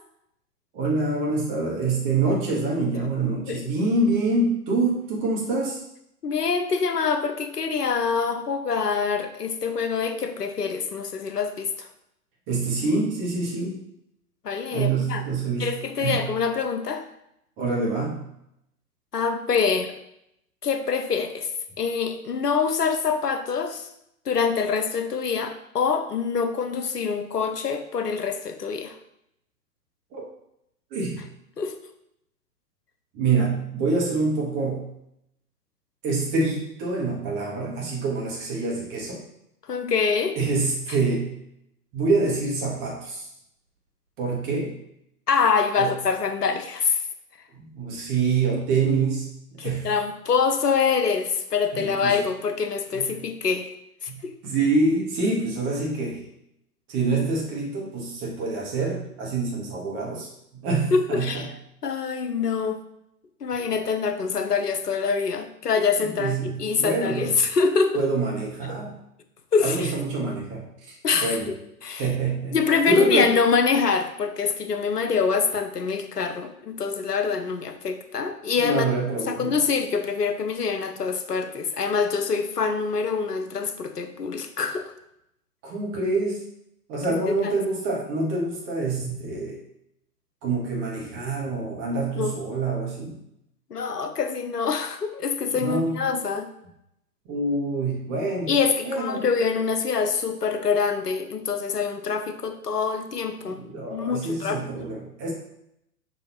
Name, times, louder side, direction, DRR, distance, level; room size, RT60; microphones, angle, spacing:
voice 1, 0.7-5.8 12.5-13.8 14.7-16.3 17.6-18.3 30.1-30.2 30.9-31.3 33.1-34.9 36.0-39.2 40.4-41.4 41.9-43.3 44.2-44.8 45.8-46.0 47.5-49.9 51.7-52.2 52.9-53.3 54.1-56.2 56.9-61.4 66.0-67.4 67.9-69.0 69.6-71.5 72.0-72.6 72.9-73.3 78.6-79.6 85.6-86.4 86.9-89.6 90.4-93.2 95.5-96.0 97.2-98.5 98.8-99.2 103.4-105.3, right 3 dB, 25° right, -3 dB, 1.2 m, -26 dB
voice 2, 6.2-11.9 14.4-15.2 15.6-17.0 19.1-20.0 20.6-21.5 21.8-23.9 24.3-29.0 31.6-31.8 39.7-40.4 45.3-47.0 49.6-53.7 54.0-54.4 60.9-61.5 61.8-62.8 63.4-68.0 69.5-69.9 71.0-71.6 71.8-72.0 72.5-78.9 79.3-84.9 87.3-87.5 92.2-92.4 93.7-96.5 98.5-103.6 103.9-104.6, left 5 dB, 90° left, 9 dB, 0.6 m, -25 dB
6.2 x 2.7 x 2.9 m, 0.79 s
figure-of-eight pair, 115°, 46 cm